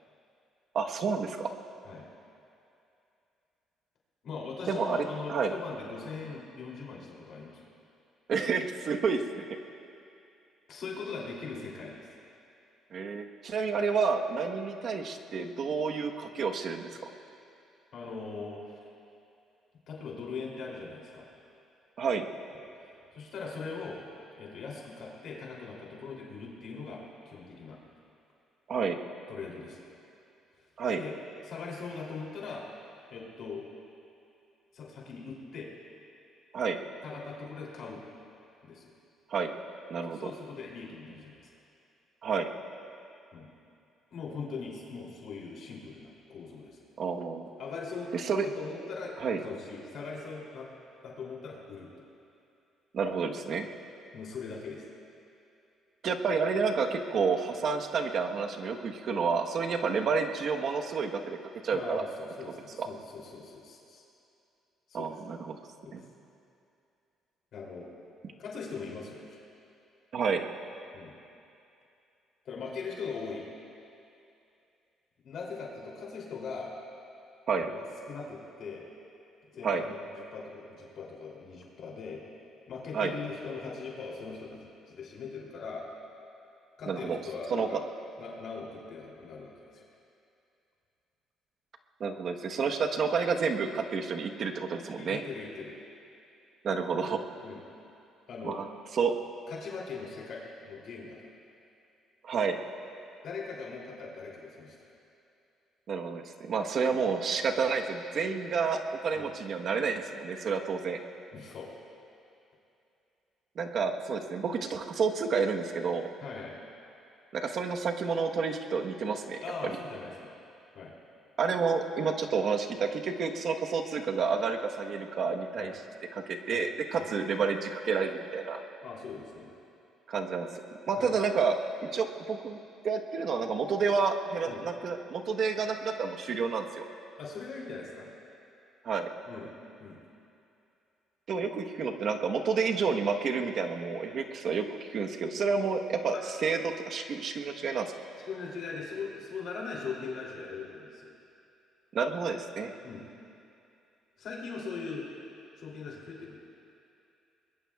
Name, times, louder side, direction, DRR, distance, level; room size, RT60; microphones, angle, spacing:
voice 1, 0.7-1.5 4.7-5.5 8.3-9.4 12.9-17.0 22.0-22.2 28.7-29.0 30.8-31.0 36.5-36.8 39.3-39.5 39.9-40.3 42.2-42.5 47.0-47.5 48.1-48.4 49.2-49.4 52.9-53.7 56.0-61.4 61.6-62.0 62.8-62.9 64.9-65.6 65.9-66.0 70.1-70.4 77.5-77.7 79.6-79.8 82.9-83.1 86.9-87.2 87.5-87.8 92.0-95.2 96.6-97.2 98.4-98.7 98.9-99.1 102.2-102.6 105.9-111.0 113.6-116.1 117.3-119.4 121.4-125.7 126.1-128.6 130.1-131.5 131.9-132.6 132.8-136.8 138.8-139.1 141.3-147.9 151.9-152.7, right 5 dB, 55° right, 4 dB, 1.1 m, -30 dB
voice 2, 4.2-7.6 10.7-12.1 17.9-18.8 19.9-21.3 22.7-24.0 24.4-27.0 27.2-27.8 29.3-29.8 31.0-31.1 31.4-32.6 33.1-33.6 34.7-35.7 37.0-38.0 38.6-38.9 40.1-41.4 43.3-43.5 44.1-46.8 47.6-48.1 48.4-50.7 51.0-51.9 54.1-54.9 61.7-64.0 64.9-65.1 65.8-65.9 67.5-67.9 68.4-69.4 70.9-71.1 72.4-73.4 75.2-76.7 77.7-78.9 79.5-82.2 82.7-85.8 86.8-87.8 88.2-89.9 95.0-95.7 97.4-97.6 98.3-98.6 99.5-101.2 103.2-104.7 109.1-109.3 111.3-111.7 116.2-116.6 119.4-120.3 120.7-120.9 125.6-125.8 126.5-126.6 127.0-127.1 128.8-129.5 131.0-131.2 134.5-134.6 137.2-138.1 139.3-139.5 139.8-140.0 146.1-146.2 148.3-151.1 152.8-153.0 154.2-155.0 155.6-156.4, left 4 dB, 60° left, -3 dB, 3.0 m, -40 dB
23.0 x 21.0 x 2.4 m, 2.6 s
cardioid pair, 100°, 0 cm